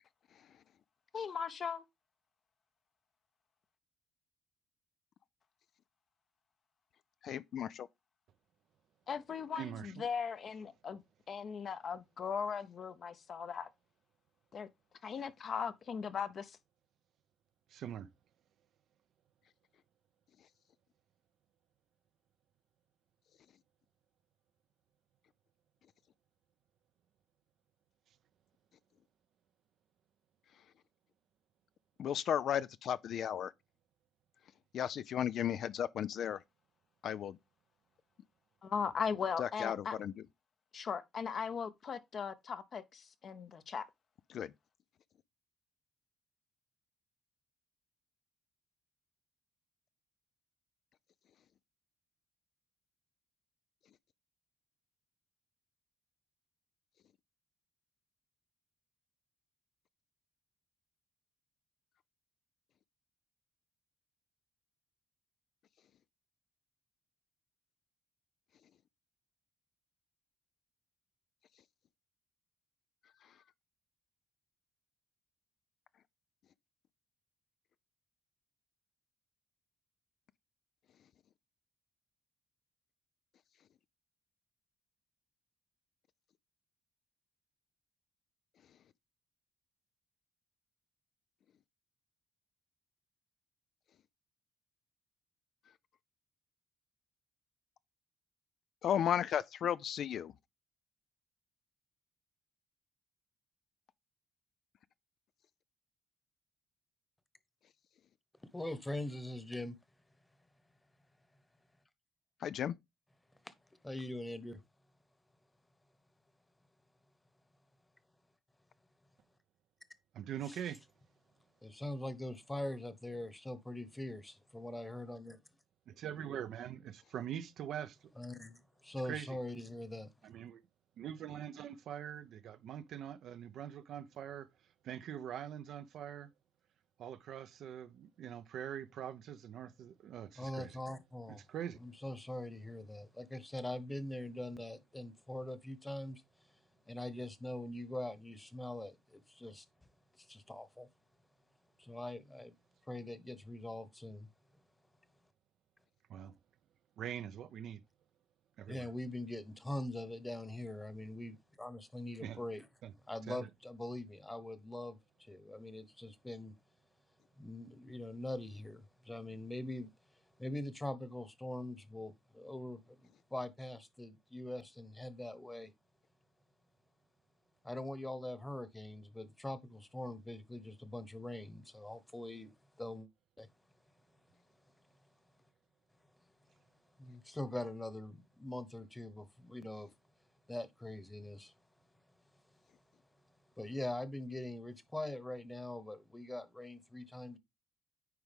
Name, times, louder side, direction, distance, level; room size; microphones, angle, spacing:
voice 1, 1.1-1.8 9.1-11.0 11.3-13.7 14.5-14.7 15.0-16.6 38.6-40.0 40.7-43.8, left 6 dB, 55° left, 0.8 m, -38 dB
voice 2, 7.2-7.9 32.0-33.5 34.7-36.4 37.0-37.4 39.4-40.1 44.3-44.5 98.8-100.3 112.4-112.7, left 9 dB, 70° left, 0.3 m, -34 dB
voice 3, 9.5-10.0 17.7-18.1 120.1-120.8 125.9-128.1 129.0-129.4 130.2-130.6 131.0-134.5 134.8-136.3 137.0-140.8 141.3-141.8 156.1-156.4 157.0-157.8 158.6-158.9 162.2-162.4 162.8-162.9 163.3-163.5, right 9 dB, 75° right, 0.7 m, -43 dB
voice 4, 108.5-109.8 113.4-113.5 113.8-114.6 120.5-120.6 121.6-125.4 128.2-130.1 140.4-141.4 141.8-146.2 146.9-149.6 150.2-150.9 151.8-152.5 152.9-154.3 158.7-162.6 163.1-166.5 167.4-169.9 170.4-175.7 177.6-182.5 182.8-183.1 183.4-183.5 187.0-189.9 190.5-191.5 193.6-197.4, left 1 dB, 15° left, 1.1 m, -43 dB
9.4 x 4.7 x 3.4 m
cardioid pair, 90°, 0 cm